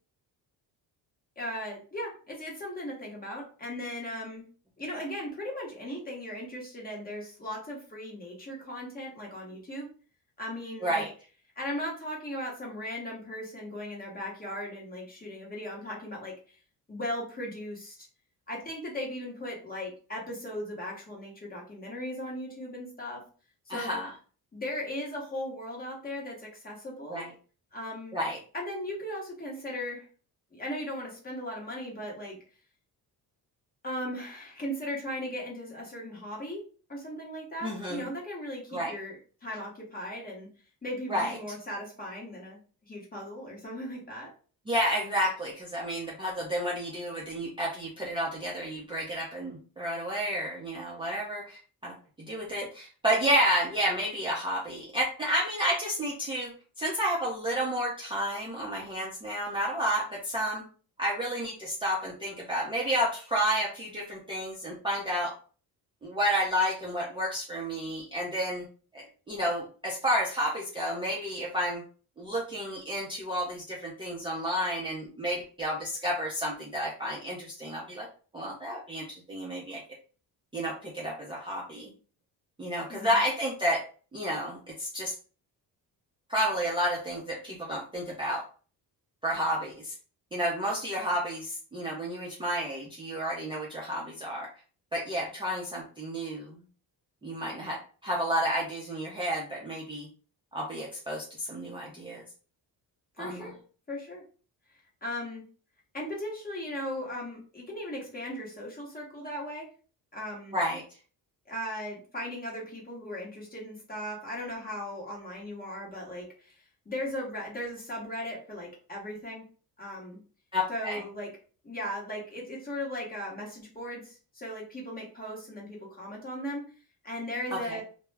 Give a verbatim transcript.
Uh, yeah, it's it's something to think about. And then, um, you know, again, pretty much anything you're interested in, there's lots of free nature content like on YouTube. I mean, like, Right. and I'm not talking about some random person going in their backyard and like shooting a video. I'm talking about like well produced. I think that they've even put like episodes of actual nature documentaries on YouTube and stuff. So Uh-huh. there is a whole world out there that's accessible. Right. Um, Right. and then you could also consider, I know you don't want to spend a lot of money, but like, um, consider trying to get into a certain hobby or something like that. You know, Mhm. that can really keep Right. your time occupied and maybe be more Right. satisfying than a huge puzzle or something like that. Yeah, exactly. Because I mean, the puzzle, then what do you do with then you after you put it all together, you break it up and throw it away or, you know, whatever. I don't know what you do with it. But yeah, yeah, maybe a hobby. And I mean, I just need to since I have a little more time on my hands now, not a lot, but some, I really need to stop and think about maybe I'll try a few different things and find out what I like and what works for me. And then, eh, you know, as far as hobbies go, maybe if I'm looking into all these different things online and maybe I'll discover something that I find interesting, I'll be like, well, that would be interesting. And maybe I could, you know, pick it up as a hobby, you know, because Hmm. I think that, you know, it's just probably a lot of things that people don't think about for hobbies. You know, most of your hobbies, you know, when you reach my age, you already know what your hobbies are. But yeah, trying something new, you might not have, have a lot of ideas in your head, but maybe I'll be exposed to some new ideas For from sure, that. for sure. Um, and potentially, you know, um, you can even expand your social circle that way. Um, Right. uh finding other people who are interested in stuff. I don't know how online you are, but like there's a re- there's a subreddit for like everything. Um so Okay. like yeah, like it's it's sort of like uh message boards. So like people make posts and then people comment on them. And there is a Okay.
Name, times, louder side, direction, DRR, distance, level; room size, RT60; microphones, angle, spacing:
voice 1, 1.4-4.5 4.8-9.9 10.4-11.0 11.6-16.6 16.9-18.1 18.5-23.2 23.7-24.0 24.5-27.3 27.7-28.2 28.5-30.0 30.5-32.4 33.8-36.6 36.9-40.5 40.8-42.6 42.9-44.3 82.9-83.2 103.2-103.6 103.9-104.2 105.0-105.5 105.9-109.7 110.1-110.6 111.5-119.4 119.8-120.2 120.7-121.3 121.6-126.6 127.0-127.8, left 1 dB, 20° left, -2 dB, 0.9 m, -37 dB
voice 2, 10.8-11.1 23.7-24.1 27.1-27.3 28.1-28.4 37.6-38.1 38.7-38.9 41.1-41.4 44.7-56.5 56.8-60.6 61.0-65.3 66.0-68.6 68.9-71.8 72.2-78.1 78.3-79.8 80.5-81.9 82.6-83.8 84.1-85.1 86.3-88.4 89.2-89.9 90.3-94.5 94.9-96.6 97.2-100.1 100.5-102.2 103.2-103.5 110.5-110.8 120.5-121.0 127.7-127.8, equal, 15° right, -5 dB, 0.5 m, -31 dB
2.3 x 2.0 x 3.2 m, 0.39 s
cardioid pair, 140°, 39 cm